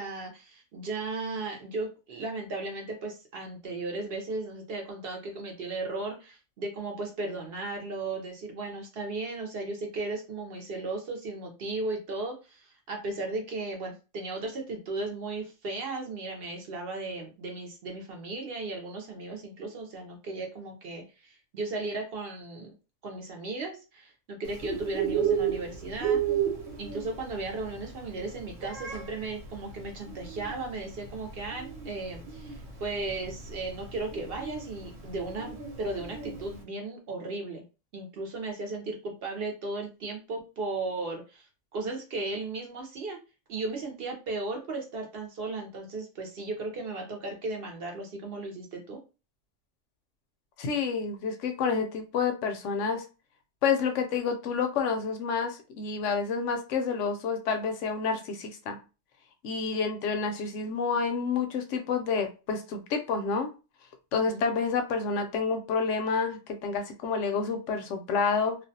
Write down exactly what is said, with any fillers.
Ya yo lamentablemente, pues, anteriores veces, no sé si te había contado que cometí el error de como, pues, perdonarlo, decir: "Bueno, está bien, o sea, yo sé que eres como muy celoso sin motivo y todo", a pesar de que, bueno, tenía otras actitudes muy feas. Mira, me aislaba de de mis de mi familia y algunos amigos incluso, o sea, no quería como que yo saliera con con mis amigas, no quería que yo tuviera amigos en la universidad. Incluso cuando había reuniones familiares en mi casa, siempre me como que me chantajeaba, me decía como que: "Ah, eh, pues, eh, no quiero que vayas", y de una pero de una actitud bien horrible. Incluso me hacía sentir culpable todo el tiempo por cosas que él mismo hacía, y yo me sentía peor por estar tan sola. Entonces, pues sí, yo creo que me va a tocar que demandarlo, así como lo hiciste tú. Sí, es que con ese tipo de personas, pues lo que te digo, tú lo conoces más y a veces más que celoso, es tal vez sea un narcisista. Y dentro del narcisismo hay muchos tipos de, pues, subtipos, ¿no? Entonces, tal vez esa persona tenga un problema, que tenga así como el ego súper soplado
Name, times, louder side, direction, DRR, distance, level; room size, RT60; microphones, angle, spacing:
voice 1, 0.0-22.7 23.0-26.2 26.8-37.6 37.9-43.2 43.5-49.0 64.3-64.4, right 3 dB, 60° right, 2 dB, 0.7 m, -36 dB
Bird, 24.5-36.6, right 8 dB, 90° right, 1.1 m, -33 dB
voice 2, 50.6-53.0 53.6-58.8 59.4-63.5 64.1-68.6, left 5 dB, 75° left, 6 dB, 0.9 m, -29 dB
2.5 x 2.1 x 2.6 m, 0.31 s
omnidirectional pair, 1.3 m